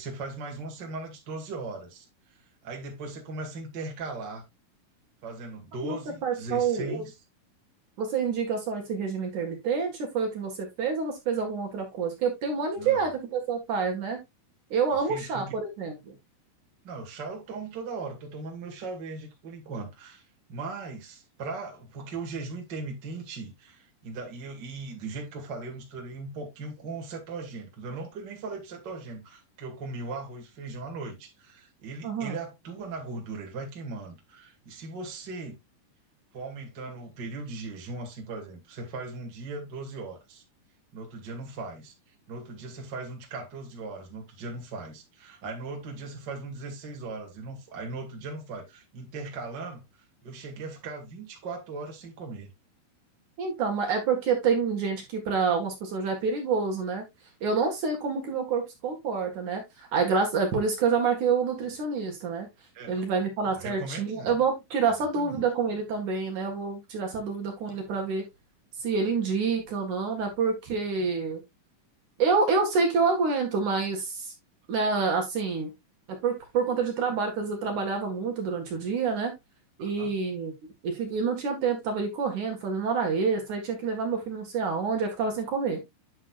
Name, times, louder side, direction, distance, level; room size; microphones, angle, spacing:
voice 1, 0.0-2.1 2.6-4.5 5.2-7.1 12.8-13.1 15.1-15.6 16.8-35.6 36.3-40.4 40.9-41.9 42.3-49.8 50.2-52.5 62.7-63.1 63.4-64.4 65.2-65.4 79.8-80.1, right 3 dB, 35° right, 2.2 m, -38 dB
voice 2, 6.2-7.0 8.0-14.2 14.7-16.1 32.0-32.4 53.4-57.0 57.4-62.5 62.9-68.2 68.8-71.4 72.2-74.3 74.7-75.7 76.2-79.3 79.8-80.5 80.8-85.8, right 5 dB, 60° right, 2.8 m, -27 dB
10.0 x 6.7 x 2.4 m
omnidirectional pair, 4.3 m